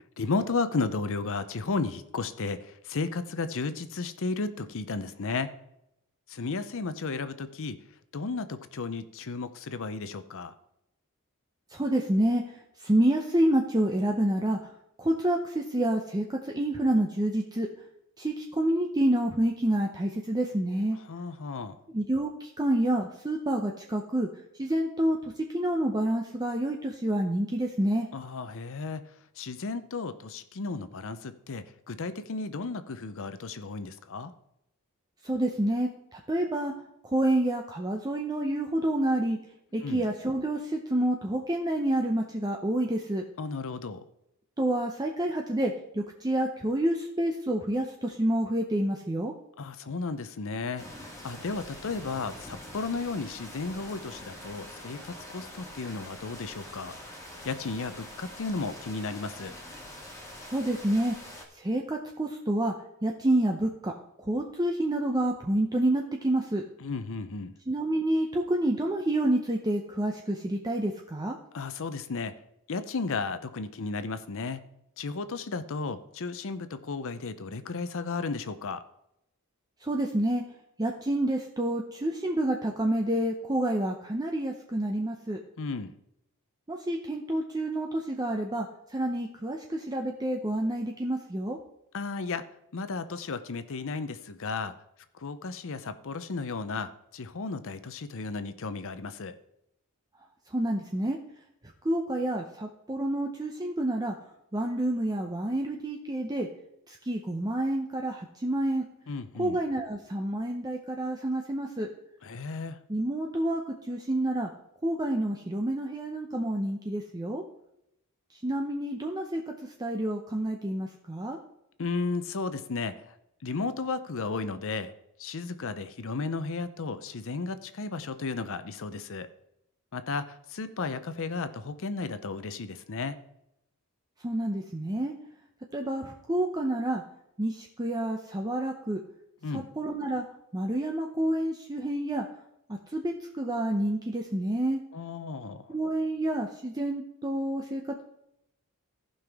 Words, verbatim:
リモートワークの同僚が地方に引っ越して生活が充実していると聞いたんですね。住みやすい街を選ぶとき、どんな特徴に注目すればいいでしょうか？そうですね。住みやすい街を選ぶなら、交通アクセスや生活インフラの充実、地域コミュニティの雰囲気が大切ですね。はあはあ。医療機関やスーパーが近く、自然と都市機能のバランスが良い都市は人気ですね。ああ、へえ。自然と都市機能のバランスって具体的にどんな工夫がある都市が多いんですか？そうですね。例えば、公園や川沿いの遊歩道があり、駅やうん。商業施設も徒歩圏内にある街が多いです。あ、なるほど。あとは再開発で緑地や共有スペースを増やす都市も増えていますよ。あ、そうなんですね。あ、では例えば札幌のように自然が多い都市だと生活コストっていうのはどうでしょうか？家賃や物価っていうのも気になります。そうですね。生活コストは家賃や物価、交通費などがポイントになってきます。うんうんうん。ちなみに特にどの費用について詳しく知りたいですか？あ、そうですね。家賃が特に気になりますね。地方都市だと中心部と郊外でどれくらい差があるんでしょうか？そうですね。家賃ですと中心部が高めで郊外はかなり安くなります。うん。もし検討中の都市があれば、さらに詳しく調べてご案内できますよ。ああ、いや、まだ都市は決めていないんですが、福岡市や札幌市のような地方の大都市というのに興味があります。そうなんですね。福岡や札幌の中心部なら、ワンルームや ワンエルディーケー で月ごまん円からはちまん円、うんうん。郊外ならさんまん円台から探せます。へえ。リモートワーク中心なら、郊外の広めの部屋なんかも人気ですよ。ちなみに、どんな生活スタイルを考えていますか？うーん、そうですね。リモートワークが多いので、静かで広めの部屋と自然が近い場所というのが理想です。また、スーパーやカフェが徒歩圏内だと嬉しいですね。そうなんですね。例えば、福岡なら西区や早良区、札うん。幌なら丸山公園周辺や厚別区が人気ですね。ああ。公園や自然と生活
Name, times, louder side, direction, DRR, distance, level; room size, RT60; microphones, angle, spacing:
voice 1, 0.2-5.5 6.3-7.8 8.1-10.5 21.0-21.8 28.1-29.0 29.4-34.3 39.8-40.0 43.4-44.0 49.6-50.8 51.2-57.0 57.4-59.5 66.8-67.5 71.5-72.3 72.7-74.7 75.0-78.8 85.6-85.9 91.9-92.4 92.7-94.7 95.1-99.4 109.1-109.6 112.2-112.8 121.8-123.0 123.4-124.9 125.2-129.3 129.9-133.2 139.4-139.7 144.9-145.6, left 4 dB, 60° left, 12 dB, 0.6 m, -34 dB
voice 2, 11.7-12.4 12.8-14.6 15.0-17.7 18.2-21.0 21.9-24.3 24.6-28.1 35.2-36.7 37.0-39.4 39.7-43.2 44.6-49.3 60.5-61.1 61.6-62.7 63.0-63.9 64.2-66.6 67.7-71.4 79.8-80.4 80.8-85.4 86.7-91.6 100.5-101.2 101.8-104.1 104.5-106.5 106.9-108.8 109.4-111.9 112.9-114.5 114.8-117.4 118.4-119.5 119.8-121.4 134.2-135.1 135.7-137.0 137.4-139.0 139.5-140.2 140.5-142.2 142.7-144.8 145.7-148.0, right 1 dB, 20° right, 2 dB, 0.6 m, -28 dB
sound 1, 50.8-61.5, left 1 dB, 15° left, 1.7 m, -45 dB
15.0 x 5.6 x 3.5 m, 0.81 s
head